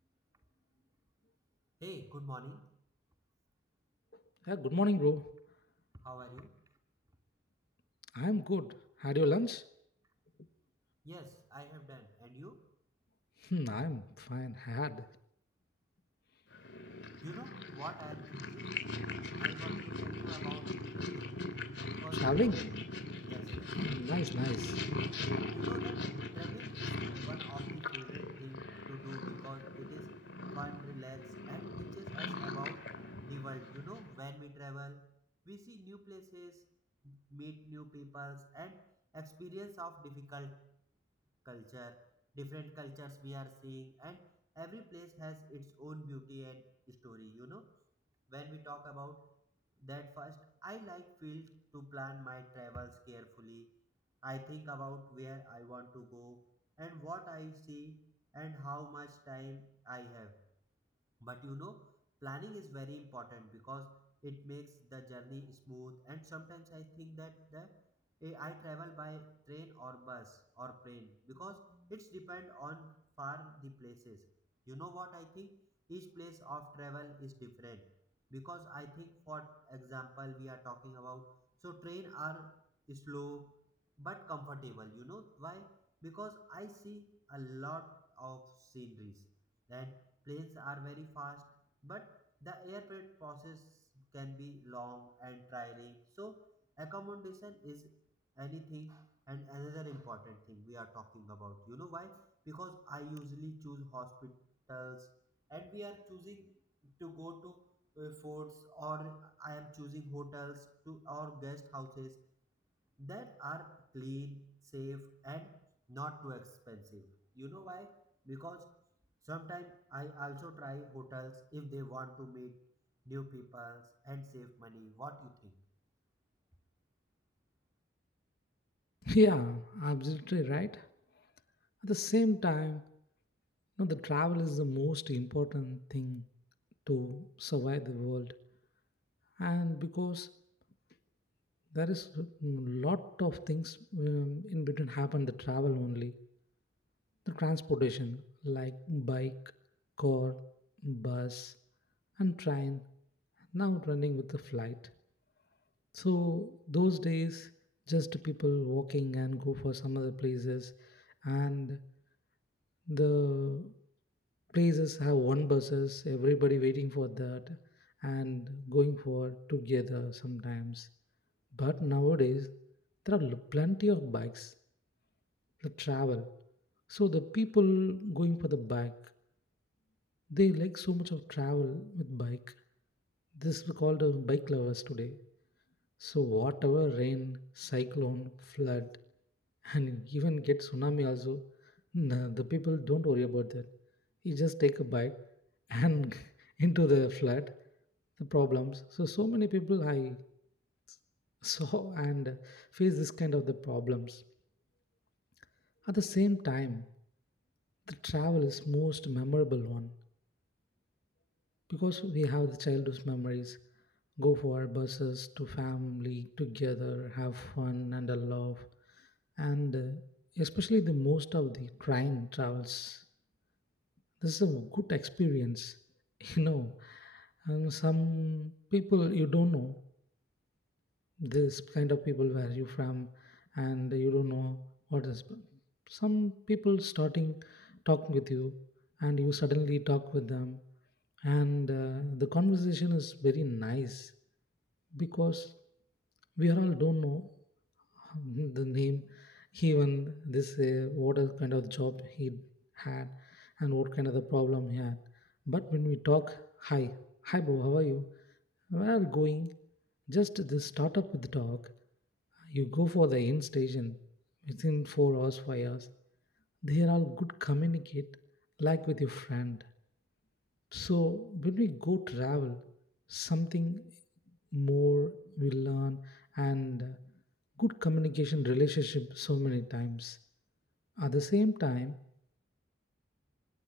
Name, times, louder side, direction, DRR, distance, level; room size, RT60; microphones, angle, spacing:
voice 1, 1.8-2.6 6.0-6.5 11.0-12.6 17.2-18.7 19.4-21.3 21.9-22.5 23.2-23.7 25.5-26.1 26.3-30.1 30.5-32.9 33.2-35.0 35.4-36.6 37.0-38.8 39.1-40.6 41.4-42.0 42.3-44.2 44.5-47.6 48.3-49.2 49.8-53.7 54.2-56.4 56.8-58.0 58.3-60.3 61.2-61.8 62.2-64.0 64.2-67.7 68.2-74.2 74.7-75.5 75.9-77.8 78.3-81.3 81.6-82.5 82.9-83.5 84.0-85.7 86.0-89.2 89.7-91.5 91.8-92.1 92.4-93.7 93.9-96.4 96.8-97.9 98.4-102.2 102.5-104.4 104.7-105.1 105.5-106.6 106.8-107.6 108.0-112.1 113.0-115.5 115.9-117.1 117.3-117.9 118.2-118.6 119.2-122.6 123.0-125.5, right 1 dB, 20° right, 5 dB, 3.0 m, -47 dB
voice 2, 4.5-5.2 8.1-8.7 9.0-9.6 13.4-15.0 22.2-22.9 23.8-24.8 129.1-130.8 131.8-132.8 133.8-136.2 136.9-138.3 139.4-140.3 141.7-146.1 147.3-149.3 150.0-150.4 150.8-151.5 152.2-152.8 153.5-154.8 155.9-157.5 157.9-160.7 161.2-161.8 162.9-163.7 164.5-167.6 168.0-170.9 171.6-172.5 173.1-174.5 175.6-176.3 176.9-178.9 180.3-182.4 183.3-185.2 186.0-188.9 189.6-191.4 191.9-193.6 194.2-195.2 195.7-196.3 196.6-197.5 198.2-200.2 201.4-204.2 205.8-206.8 207.9-209.9 211.7-213.6 214.2-218.6 219.4-220.0 220.4-223.0 224.2-225.7 226.2-229.8 231.2-233.1 233.5-234.6 234.9-235.4 235.9-238.5 239.0-240.6 241.2-244.1 244.9-245.5 246.4-247.3 248.0-252.4 252.8-255.0 255.5-256.9 257.2-258.0 258.7-259.5 260.1-261.6 262.4-264.0 264.4-265.9 266.6-268.1 268.6-269.6 270.7-272.6 273.1-273.9 274.5-276.0 276.3-277.0 277.6-280.2 281.0-281.9, left 2 dB, 55° left, 10 dB, 1.4 m, -31 dB
Purr, 16.5-34.2, left 2 dB, 75° left, 2.9 m, -40 dB
25.5 x 21.0 x 9.0 m, 0.73 s
head